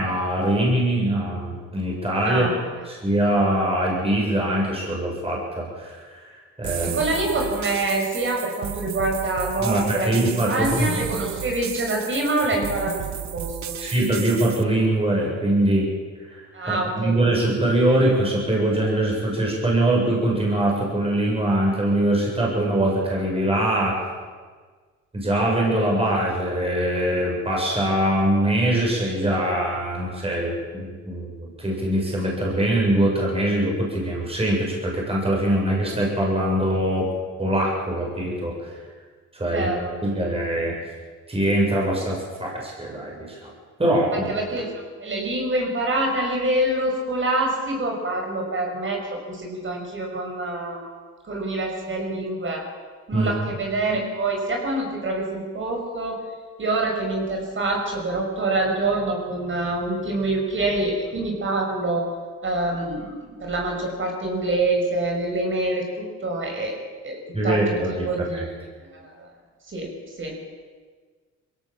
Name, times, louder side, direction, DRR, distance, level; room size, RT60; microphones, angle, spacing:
voice 1, 0.0-2.5 2.9-7.0 9.6-11.0 13.8-15.9 16.3-16.4 16.7-24.0 25.1-37.1 37.4-38.7 39.3-39.7 40.0-40.7 41.3-43.5 43.8-44.3 53.1-53.3 67.3-68.5, right 1 dB, 20° right, -3 dB, 7.2 m, -23 dB
sound 1, 6.6-14.6, right 11 dB, 65° right, 1.2 m, -33 dB
voice 2, 6.8-13.8 16.5-17.1 39.4-40.0 44.1-50.9 51.3-52.6 53.1-56.2 56.6-62.1 62.4-66.8 67.0-67.2 67.4-68.4 68.8-69.3 69.7-69.9 70.2-70.3, right 2 dB, 40° right, 1 dB, 6.0 m, -26 dB
22.0 x 17.0 x 7.6 m, 1.5 s
cardioid pair, 90°, 30 cm